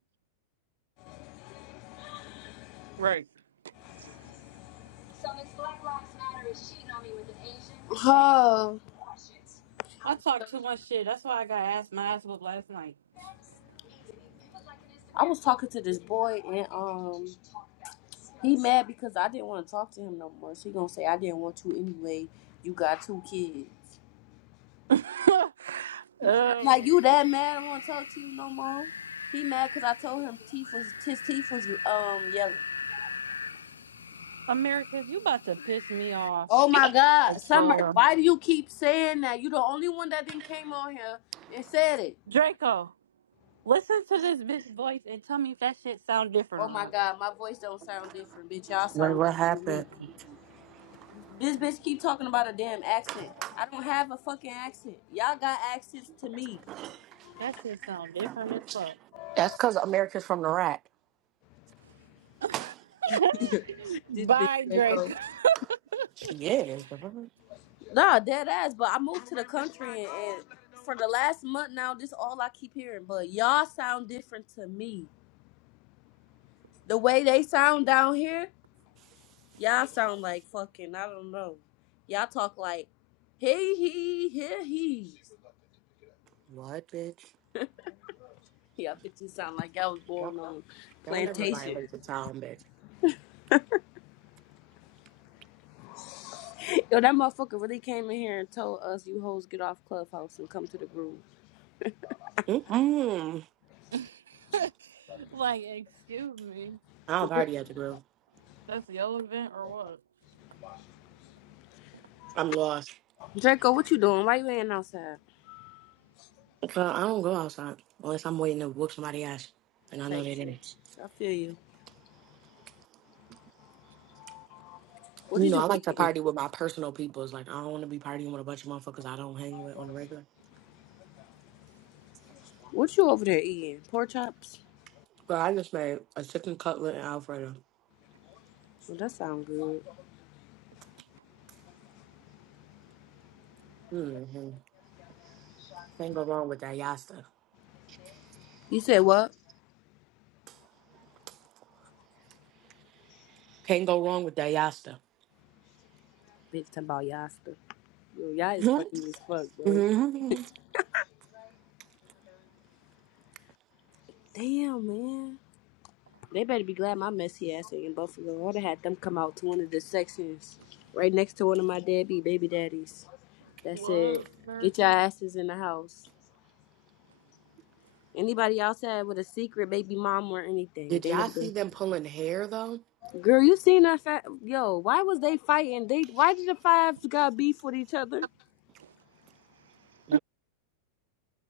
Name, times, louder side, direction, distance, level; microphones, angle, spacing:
voice 1, 1.0-3.0 3.8-9.4 9.8-10.1 13.2-13.4 14.5-14.8 15.1-18.0 18.3-22.3 22.6-23.7 26.2-26.3 26.6-28.9 29.3-32.6 32.9-33.1 36.5-41.2 41.5-42.1 46.6-49.2 49.5-49.8 51.1-56.6 57.2-57.5 59.1-59.5 63.1-64.3 64.7-65.1 67.9-70.4 70.7-75.1 76.9-78.5 79.6-81.6 82.1-82.8 83.4-85.2 87.5-88.3 88.8-91.9 93.0-93.2 93.5-93.8 95.8-101.2 101.8-102.5 105.1-105.2 107.4-107.5 109.6-109.7 110.6-110.8 111.8-111.9 112.2-112.4 113.2-115.2 115.5-115.9 120.1-120.5 121.0-121.6 124.2-125.6 126.0-126.1 129.5-129.9 132.6-134.6 138.9-140.0 145.6-145.9 148.0-148.1 148.7-149.3 156.5-157.5 158.1-158.6 158.9-159.8 160.7-161.0 161.3-161.5 162.3-162.4 164.3-165.4 166.3-170.6 170.9-173.2 173.6-174.3 174.6-175.9 178.1-181.5 183.0-188.3, left 31 dB, 45° left, 0.3 m, -28 dB
voice 2, 10.0-12.9 13.2-13.3 24.9-26.7 34.5-36.5 37.3-38.0 42.3-42.9 43.7-46.9 57.4-58.9 62.4-62.7 63.0-66.5 103.9-106.8 108.7-110.0 173.7-174.7 190.1-190.2, right 9 dB, 65° right, 0.4 m, -29 dB
sound 1, 26.6-36.3, left 6 dB, 70° left, 0.8 m, -38 dB
voice 3, 41.3-41.8 48.0-48.4 48.7-51.4 53.1-53.6 56.2-57.3 57.5-57.9 58.2-58.9 59.3-60.8 62.5-62.7 66.2-67.3 86.5-87.3 90.2-90.3 91.1-92.6 102.5-103.5 107.1-108.0 112.3-112.9 116.6-119.5 119.9-120.7 125.3-130.2 135.3-137.6 143.9-144.6 146.0-147.3 147.9-148.0 150.5-150.6 151.3-151.4 153.6-155.0 158.6-158.9 159.6-160.5 180.9-182.8 190.1-190.2, right 15 dB, 35° right, 2.9 m, -31 dB
figure-of-eight pair, 90°, 0 cm